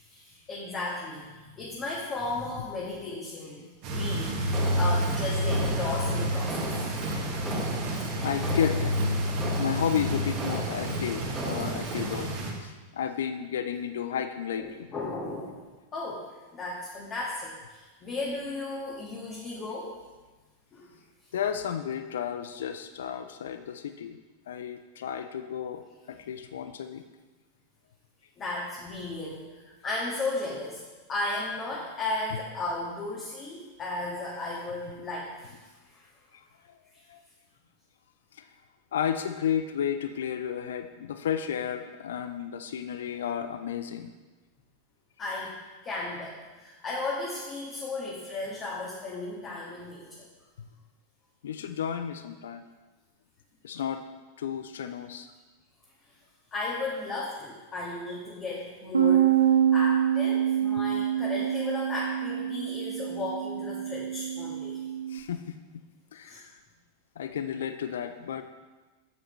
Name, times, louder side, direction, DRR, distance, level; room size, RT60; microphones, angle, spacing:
voice 1, 0.1-6.9 9.5-9.6 14.6-15.6 15.9-16.2 16.5-19.9 20.7-21.0 28.4-30.8 31.1-35.6 35.9-36.0 45.2-45.5 45.8-50.3 56.5-64.8 66.3-66.4, left 2 dB, 25° left, -5 dB, 1.6 m, -35 dB
sound 1, 3.8-12.5, equal, 40° right, 1.4 m, -29 dB
Alarm, 4.5-12.3, right 2 dB, 10° right, 1.3 m, -38 dB
voice 2, 7.4-7.7 8.2-9.0 9.6-12.3 12.6-14.9 21.3-24.2 24.5-25.8 26.1-27.0 36.3-36.8 37.1-37.2 38.3-38.5 38.9-44.1 50.6-50.7 51.4-52.7 53.6-54.0 54.4-55.3 65.1-65.6 66.1-66.6 67.2-68.4, left 8 dB, 60° left, 8 dB, 0.5 m, -32 dB
Bass guitar, 58.9-65.2, right 10 dB, 80° right, 0.7 m, -26 dB
9.4 x 8.0 x 3.2 m, 1.2 s
figure-of-eight pair, 90°, 0 cm